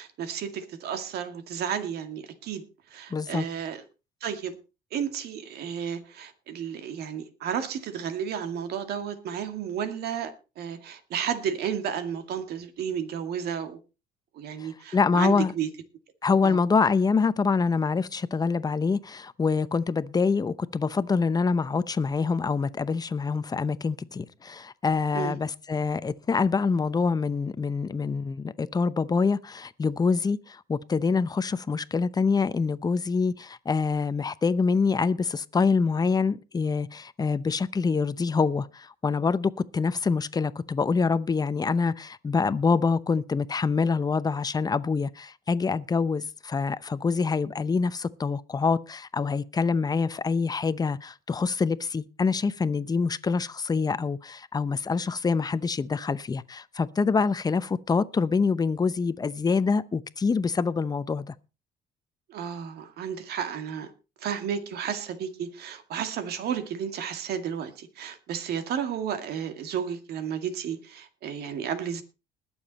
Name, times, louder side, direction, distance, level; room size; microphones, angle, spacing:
voice 1, 0.0-2.6 2.9-3.8 4.2-4.5 4.9-13.8 14.3-15.7 16.4-16.6 25.1-25.4 62.3-63.9 64.2-72.0, right 8 dB, 70° right, 2.2 m, -32 dB
voice 2, 3.1-3.5 14.9-15.5 16.2-61.3, left 5 dB, 25° left, 0.8 m, -25 dB
20.5 x 7.2 x 4.2 m
cardioid pair, 110°, 17 cm